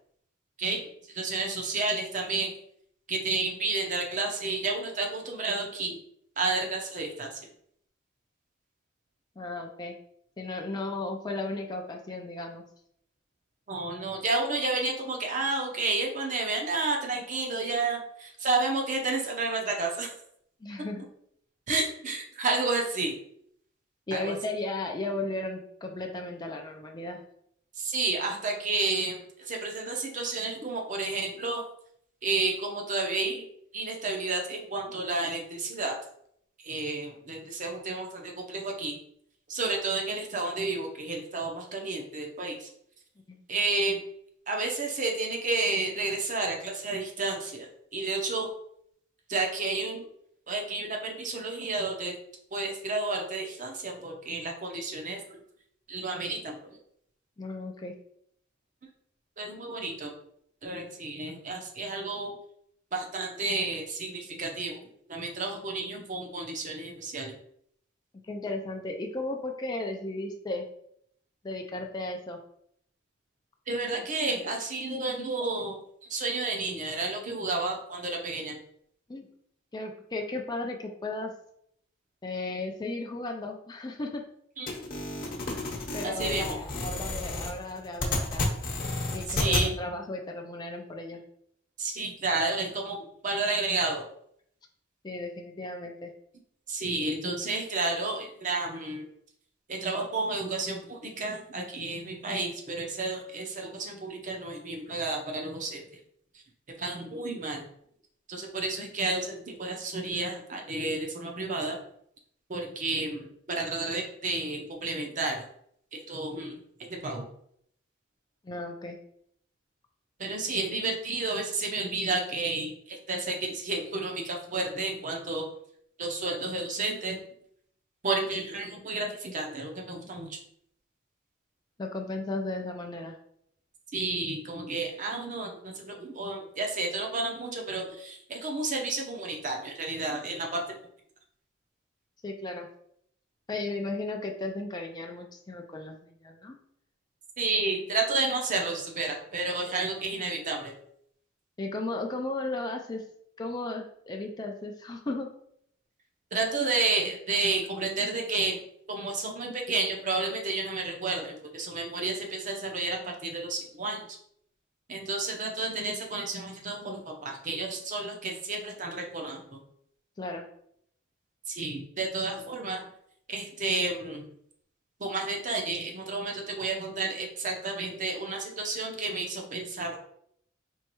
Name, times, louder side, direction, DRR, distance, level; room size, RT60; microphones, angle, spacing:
voice 1, 1.1-2.5 3.1-6.0 6.4-7.4 13.7-20.1 21.0-21.1 21.7-23.1 24.1-24.3 27.8-31.6 32.2-33.5 33.7-36.0 36.6-39.0 39.5-42.7 43.5-44.0 44.5-48.5 49.3-50.1 50.5-52.1 52.5-55.2 55.9-56.6 59.4-60.1 60.6-62.3 62.9-67.3 73.7-75.8 76.1-78.6 84.6-84.7 86.0-86.6 89.3-89.8 91.8-94.0 96.7-99.0 99.7-105.8 106.8-107.6 108.3-111.8 112.5-115.4 115.9-116.5 116.9-117.2 120.2-125.5 126.0-127.2 128.0-130.4 133.9-140.7 147.4-150.7 156.3-158.6 158.9-164.2 164.9-169.6 171.5-172.8 173.3-174.2 175.0-180.0, right 3 dB, 40° right, 2 dB, 0.8 m, -31 dB
voice 2, 9.4-10.0 10.4-12.6 20.6-21.0 24.1-27.2 43.3-43.4 57.4-57.9 68.2-70.7 71.4-72.4 79.1-79.3 79.7-81.3 82.2-84.2 85.9-88.5 89.1-91.2 95.0-96.1 118.4-119.0 131.8-133.2 142.2-142.7 143.5-146.6 151.6-153.0 153.4-155.3 170.2-170.5, left 2 dB, 20° left, 2 dB, 0.4 m, -35 dB
sound 1, 84.7-89.7, left 2 dB, 50° left, 0.9 m, -31 dB
4.5 x 3.1 x 3.0 m, 0.69 s
head